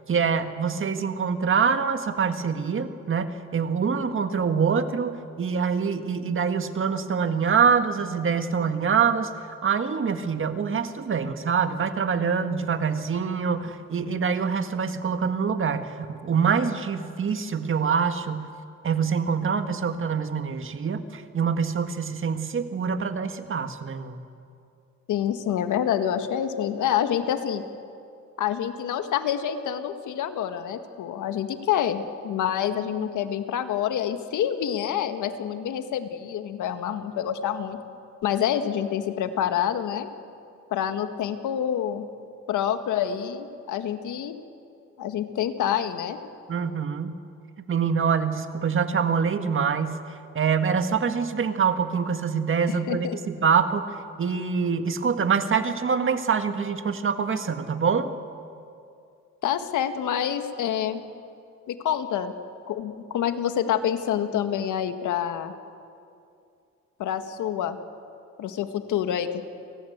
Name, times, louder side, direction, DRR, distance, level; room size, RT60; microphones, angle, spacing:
voice 1, 0.1-9.3 9.6-18.5 18.8-24.2 46.5-47.1 47.6-50.0 50.3-53.9 54.2-58.1, right 6 dB, 45° right, 8 dB, 1.8 m, -25 dB
voice 2, 25.1-27.6 28.4-37.8 38.2-40.1 40.7-42.0 42.5-44.4 45.0-46.2 52.7-53.2 59.4-61.0 61.7-62.3 62.7-65.5 67.0-67.8 68.4-69.4, left 9 dB, 80° left, 8 dB, 1.7 m, -27 dB
29.5 x 19.0 x 8.1 m, 2.5 s
cardioid pair, 90°, 30 cm